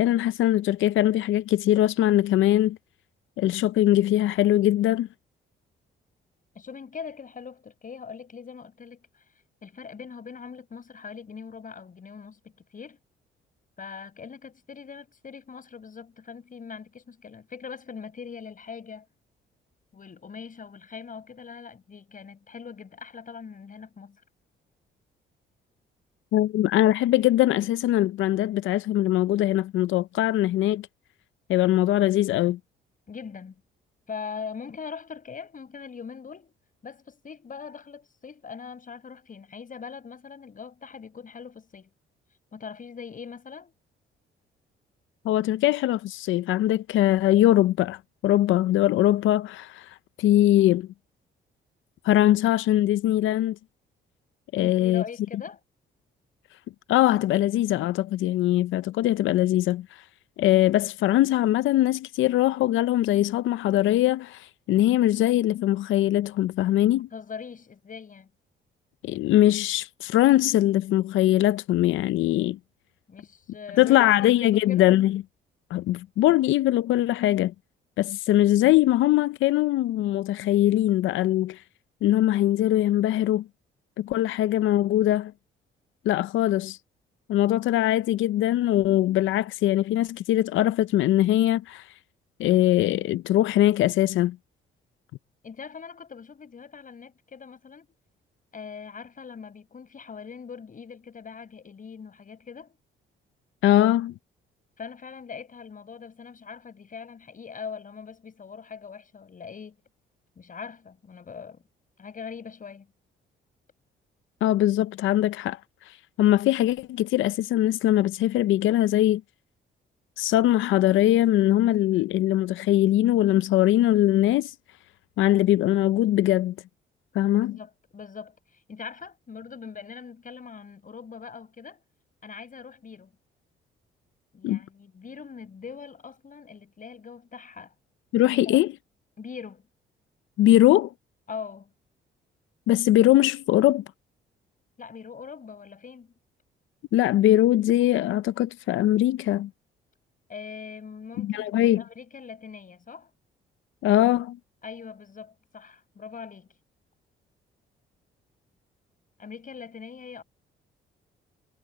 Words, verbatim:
انا حاسه ان تركيا فعلا في حاجات كتير، واسمع ان كمان الشوبينج فيها حلو جدا. الشوبينج كده كده حلو في تركيا، هقولك ليه. زي ما قلتلك الفرق بينها وبين عملة مصر حوالي جنيه وربع او جنيه ونص بالكتير، فكأنك هتشتري زي ما بتشتري في مصر بالظبط، فانتي ما عندكيش مشكلة. الفكرة بس في الماتيريال، الحاجة والقماشة والخامة وكده، لا لا دي كانت حلوة جدا، احلى طبعا من هنا في مصر. انا بحب جدا اساسا البراندات بتاعتهم اللي موجوده هنا، فمتوقعه ان هناك هيبقى الموضوع لذيذ قوي. جدا. فممكن اروح تركيا، ممكن اليومين دول، بس في الصيف بقى، دخلت الصيف انا مش عارفة اروح فين. عايزة بلد مثلا الجو بتاعها بيكون حلو في الصيف، ما تعرفيش زي ايه مثلا؟ هو تركيا حلوه في الصيف، عندك آه، يوروب بقى، اوروبا، دول اوروبا، في فرنسا عشان ديزني لاند. انتي آه، رأيك في كده؟ اه هتبقى لذيذه اعتقد، يعني في اعتقادي هتبقى لذيذه. آه، بس فرنسا عامه ناس كتير راحوا جالهم زي صدمه حضاريه، ان هي مش زي اللي في مخيلتهم، فاهماني؟ متهزريش، ازاي يعني؟ مش فرنسا اللي في مخيلتهم يعني، مش بتطلع برج عادية ايفل وكده؟ جدا، برج ايفل وكل حاجة، بس مش زي ما هما كانوا متخيلين بقى ال... ان هما هينزلوا ينبهروا بكل حاجة موجودة. لا خالص، الموضوع طلع عادي جدا، وبالعكس يعني في ناس كتير اتقرفت من ان هي اه تروح هناك اساسا. انت عارفه ان انا كنت بشوف فيديوهات على النت كده مثلا، آه عارفه لما بيكون في حوالين برج ايفل كده باعة جائلين وحاجات كده، اه فانا فعلا لقيتها الموضوع ده، بس انا مش عارفه دي فعلا حقيقه ولا هما بس بيصوروا حاجه وحشه ولا ايه. مش عارفه، انا بقى حاجه غريبه شويه. اه بالظبط، عندك حق. هما في حاجات كتير اساسا الناس لما بتسافر بيجيلها زي صدمة حضارية من ان هما ال- اللي متخيلينه واللي مصورينه للناس، وعن اللي بيبقى موجود بجد، فاهمة؟ بالظبط بالظبط. انت عارفه برضه، بما اننا بنتكلم عن اوروبا بقى وكده، انا عايزه اروح بيرو. يعني بيرو من الدول اصلا اللي تلاقي الجو بتاعها روحي تحفه. ايه؟ بيرو. بيرو؟ اه. بس بيرو مش في اوروبا. لا، بيرو اوروبا ولا فين؟ لا، بيرو دي اعتقد في امريكا آه ممكن تكون في الجنوبية. امريكا اللاتينية، صح؟ اه. ايوه بالظبط، صح، برافو عليكي. امريكا اللاتينية هي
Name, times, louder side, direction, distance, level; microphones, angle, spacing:
voice 1, 0.0-2.8 3.4-5.1 26.3-30.9 31.5-32.6 45.2-50.9 52.0-53.6 54.5-55.0 56.9-60.0 60.4-67.1 69.0-72.6 73.8-75.2 75.7-77.5 78.0-81.6 82.0-83.5 84.0-85.3 86.0-86.8 87.3-91.9 92.4-94.4 103.6-104.1 114.4-115.6 115.9-119.2 120.2-124.5 125.2-126.5 127.1-127.6 134.4-134.6 138.1-138.7 140.4-140.9 142.7-143.8 146.9-149.5 151.2-151.8 153.8-154.4, left 14 dB, 80° left, 0.6 m, -21 dB
voice 2, 6.5-9.2 9.6-13.0 13.8-19.1 19.9-24.2 33.1-33.6 34.1-36.5 36.8-41.9 42.5-43.7 54.6-55.6 67.1-68.3 73.1-74.9 95.4-97.9 98.5-102.8 104.8-109.8 110.4-111.6 112.0-112.9 127.4-128.4 128.7-131.8 132.2-133.1 134.3-137.7 138.4-138.6 139.2-139.7 141.3-141.7 144.8-146.1 150.3-153.1 154.6-156.6 159.2-160.2, left 6 dB, 40° left, 7.6 m, -41 dB
cardioid pair, 90°, 20 cm